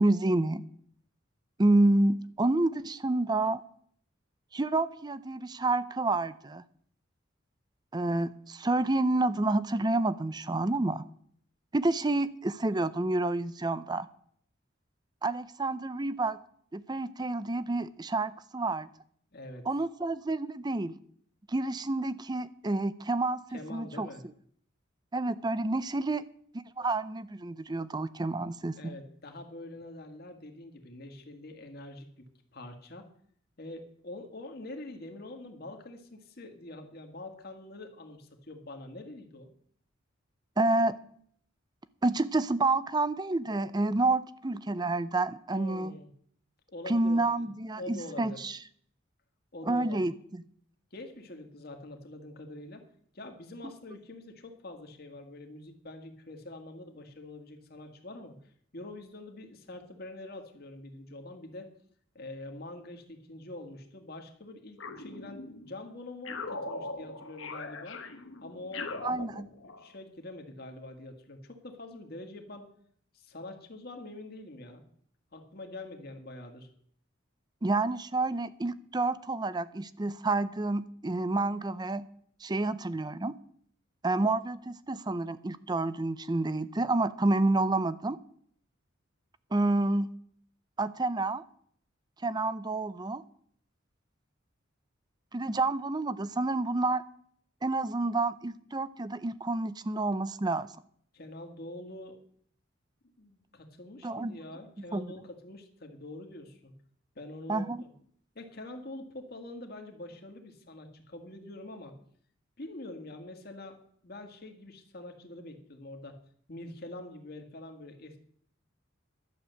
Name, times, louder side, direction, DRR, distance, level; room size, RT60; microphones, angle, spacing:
voice 1, 0.0-0.6 1.6-3.6 4.5-6.6 7.9-11.1 11.7-14.1 15.2-16.4 16.7-18.9 19.7-20.9 21.5-24.1 25.1-26.2 26.8-29.0 40.6-41.0 42.0-45.9 46.9-48.6 49.7-50.1 69.0-69.5 77.6-82.1 82.4-83.3 84.0-88.2 89.5-90.1 90.8-91.4 92.2-93.2 95.3-97.0 97.6-100.7 104.0-104.4 104.9-105.1 107.5-107.8, right 2 dB, 20° right, 16 dB, 0.5 m, -29 dB
voice 2, 19.3-19.7 23.5-24.2 28.8-32.3 32.5-33.1 33.6-39.5 45.5-46.1 46.7-47.5 47.8-48.4 49.5-50.0 50.9-52.8 53.1-61.7 62.2-68.0 68.4-68.9 69.8-72.7 73.1-74.8 75.3-76.7 101.1-102.2 103.2-106.7 107.2-107.9 108.4-111.9 112.6-113.8 114.0-116.2 116.5-118.2, left 2 dB, 50° left, 5 dB, 1.9 m, -45 dB
sound 1, 64.8-65.8 66.3-69.9, left 3 dB, 75° left, 1.3 m, -40 dB
11.5 x 7.0 x 8.1 m, 0.63 s
head